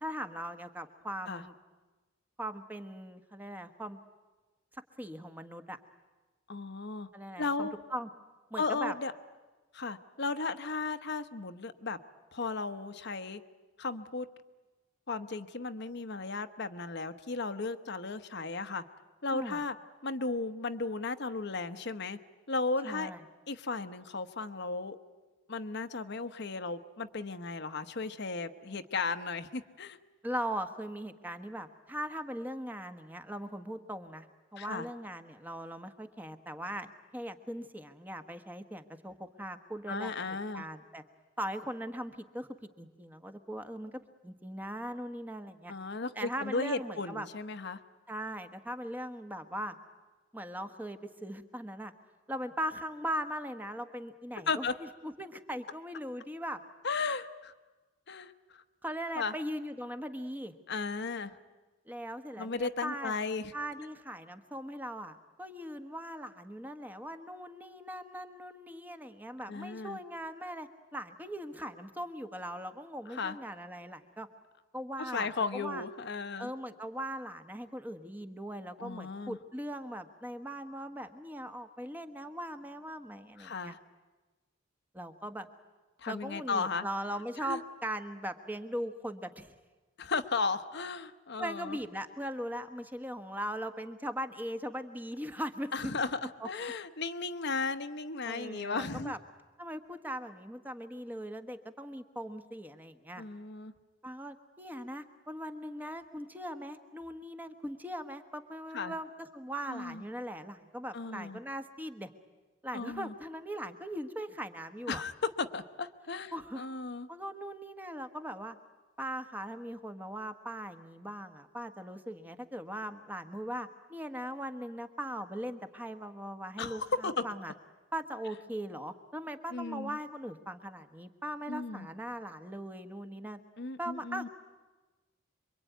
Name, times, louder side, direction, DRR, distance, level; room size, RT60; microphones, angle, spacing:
voice 1, 0.0-1.5 2.4-4.0 4.7-5.8 7.1-8.1 8.5-8.9 19.3-19.6 22.8-23.2 30.2-34.3 34.5-41.0 41.4-42.5 42.8-45.7 46.1-47.3 48.1-49.8 50.3-51.9 52.3-56.6 58.8-60.5 61.9-63.1 63.5-74.3 74.7-75.8 76.4-83.7 84.9-85.5 86.1-89.5 91.4-95.9 96.4-96.5 98.2-99.2 99.6-103.2 104.0-112.1 112.6-115.0 116.3-116.6 117.1-118.5 119.0-127.5 127.9-133.4 133.8-134.3, equal, 10° right, 8 dB, 1.3 m, -40 dB
voice 2, 6.5-7.1 7.4-7.7 8.6-9.1 9.7-12.0 12.3-13.4 13.8-14.3 15.1-18.8 19.2-19.7 20.0-22.2 22.5-23.1 23.5-25.0 25.5-30.0 34.6-34.9 39.9-40.6 45.7-47.8 54.5-54.7 56.8-57.5 58.1-58.3 59.1-59.3 60.7-61.3 62.4-63.5 69.5-70.0 73.1-73.4 75.0-76.5 78.8-79.4 83.4-83.8 86.0-86.9 87.5-87.6 90.0-91.8 95.7-99.1 103.2-103.7 108.7-108.9 109.7-110.0 110.9-111.4 112.7-113.1 114.9-117.1 126.6-127.2 129.5-130.0 131.5-131.9 133.6-134.3, left 4 dB, 60° left, 9 dB, 1.0 m, -35 dB
27.0 x 23.5 x 9.4 m, 1.2 s
head